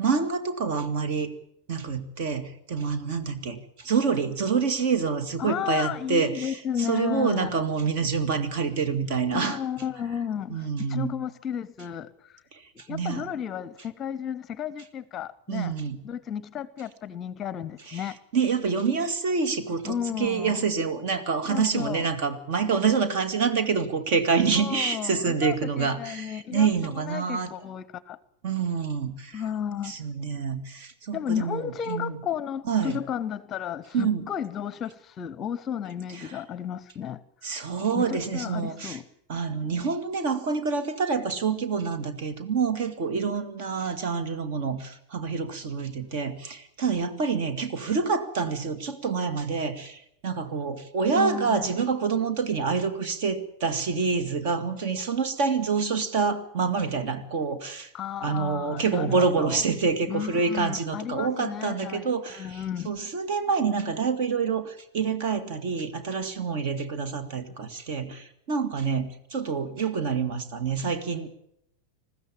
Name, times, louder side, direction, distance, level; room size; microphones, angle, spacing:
voice 1, 0.0-1.3 1.7-9.6 10.5-11.1 12.5-12.6 12.9-13.3 15.5-16.0 17.9-27.5 28.4-29.4 29.8-31.6 31.9-32.1 32.7-33.0 33.9-34.3 36.2-36.4 37.4-39.0 39.3-57.9 58.2-71.3, right 5 dB, 50° right, 2.1 m, -27 dB
voice 2, 5.4-7.5 9.3-12.3 12.9-15.7 16.0-18.2 19.8-20.6 21.5-22.1 24.5-28.2 29.3-30.0 31.1-37.2 38.0-39.0 51.1-51.7 57.9-59.6 60.1-62.1 62.3-62.9, left 9 dB, 25° left, 0.8 m, -33 dB
20.5 x 15.0 x 8.9 m
figure-of-eight pair, 90°, 0 cm